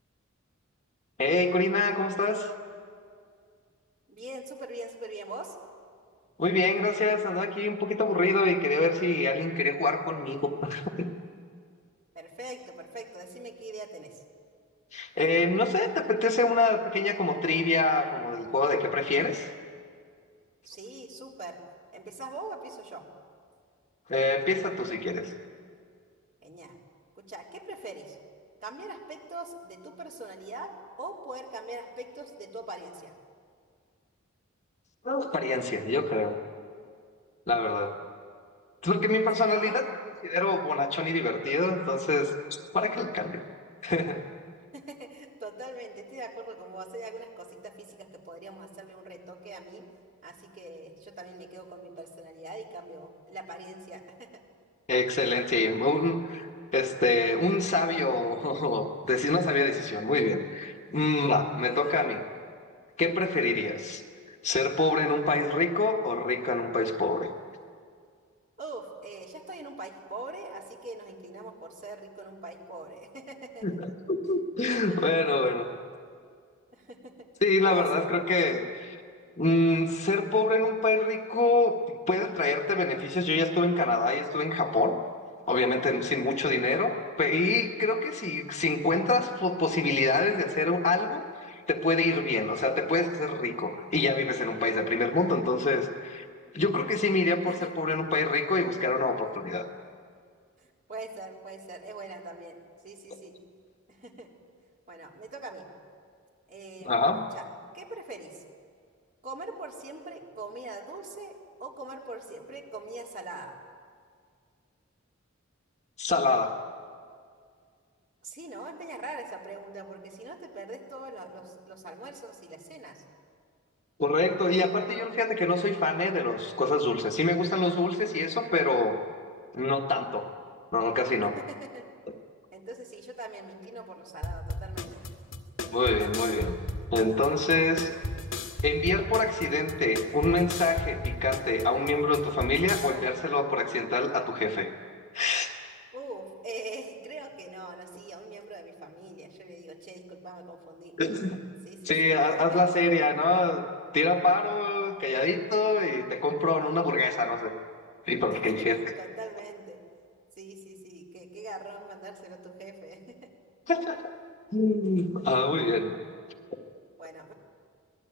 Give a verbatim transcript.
Hey, Corina, ¿cómo estás? Bien, súper bien, súper bien. ¿Vos? Muy bien, gracias. Ando aquí un poquito aburrido y quería ver si alguien quería jugar conmigo. Perfecto, perfecto. Decime qué idea tenés. Eh, no sé, ¿te apetece una pequeña como trivia, como del juego de qué prefieres? Sí, súper. ¿Empezás vos o empiezo yo? Eh, empieza tú si quieres. Genial. Escucha, ¿qué preferís? ¿Cambiar aspectos de tu personalidad o poder cambiar aspectos de tu apariencia? No, apariencia, yo creo, la verdad. Porque mi ¿Sí, personalidad la no? considero bonachón y divertido, entonces, ¿para qué el cambio? Totalmente, estoy de acuerdo con vos. Hay algunas cositas físicas que podríamos hacerle un retoque a mí, así que yo también me quedo con mi personalidad y cambio la apariencia. Excelente, un, este, un sabio, deci- una sabia decisión, muy bien. Mm, va, me toca a mí. ¿Qué preferirías? ¿Ser pobre en un país rico o rico en un país pobre? Uf, eh, ya estoy en un país pobre, así que nos inclinamos por ser rico en un país pobre. Bueno, bueno. Sí, la ¿Vos? verdad creo que mm, ser pobre en un país rico puede traerte beneficios. Yo ya estuve en Canadá y estuve en Japón, obviamente sin mucho dinero, pe- y creo que si, si encuentras po- posibilidades de hacer algo, te puede ir bien, o sea, te puedes hacer rico y ya vives en un país de primer mundo, entonces yo creo que sí me iría por ser pobre en un país rico y buscar una oportunidad. Puede ser, puede ser. Es buena también. Sí, sí, sí. Bueno, me toca a mí. Eh, Ajá. escucha, ¿qué preferís? ¿Comer por siempre comida dulce o comer por siempre comida salada? Salada. Sí, ¿no? Es media rara esa pregunta, porque si no te perdés todos los, los- los almuerzos y las cenas. Correcto, y aparte yo fíjate que no soy fan eh, de las cosas dulces. Sí me gustan los dulces y eso, pero no tanto. No, casi no. Entonces sí, yo también me inclino por lo salado, totalmente. Muy bien, muy bien. Entonces, enviar por accidente un mensaje picante a un miembro de tu familia o enviárselo por accidental a tu jefe. Uf, eh, creo que no, no, sí, a un miembro de mi familia. Yo le digo, che, disculpa, me confundí. Sí, sí, Sí, sí. ha- haz la seria, ¿no? Tira paro, calladito y te compro una hamburguesa, no sé. Sí, porque el jefe. Totalmente. Sí, sí, sí. Qué, qué garrón mandárselo a tu jefe. Ah, muy bien. Bueno,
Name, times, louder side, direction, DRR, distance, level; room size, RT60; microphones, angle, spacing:
voice 1, 1.2-2.5 6.4-11.1 14.9-19.5 24.1-25.3 35.0-36.3 37.5-37.9 38.8-39.9 40.2-42.3 42.7-43.4 43.8-44.2 54.9-62.2 63.0-64.0 64.4-67.3 73.6-75.7 77.4-79.0 79.4-81.8 82.1-85.0 85.5-96.2 96.5-99.6 106.8-107.3 116.0-116.6 124.0-129.0 129.5-130.3 130.7-131.4 132.1-132.2 135.7-136.6 136.9-137.9 138.6-144.7 145.1-145.5 151.0-151.4 151.8-153.6 153.9-157.5 158.1-158.8 163.7-164.0 164.5-165.9, left 3 dB, 35° left, 4 dB, 1.6 m, -26 dB
voice 2, 4.1-5.6 12.1-14.2 20.6-21.6 21.9-23.0 26.4-26.8 27.2-28.2 28.6-30.7 31.0-33.1 39.4-39.8 44.7-49.8 50.2-54.3 68.6-73.7 74.7-74.8 76.7-77.1 77.6-77.9 97.5-97.7 100.9-102.6 102.8-103.3 103.9-104.3 104.9-105.7 106.5-106.9 107.3-107.4 107.7-108.4 109.2-111.3 111.6-113.5 118.2-123.0 131.2-131.8 132.5-135.0 145.9-151.0 151.7-152.2 152.5-152.6 158.4-159.8 160.4-163.3 167.0-167.3, right 2 dB, 40° right, 0 dB, 3.8 m, -42 dB
sound 1, 134.2-142.9, left 1 dB, 85° left, 2.1 m, -35 dB
26.5 x 20.5 x 9.3 m, 2.1 s
head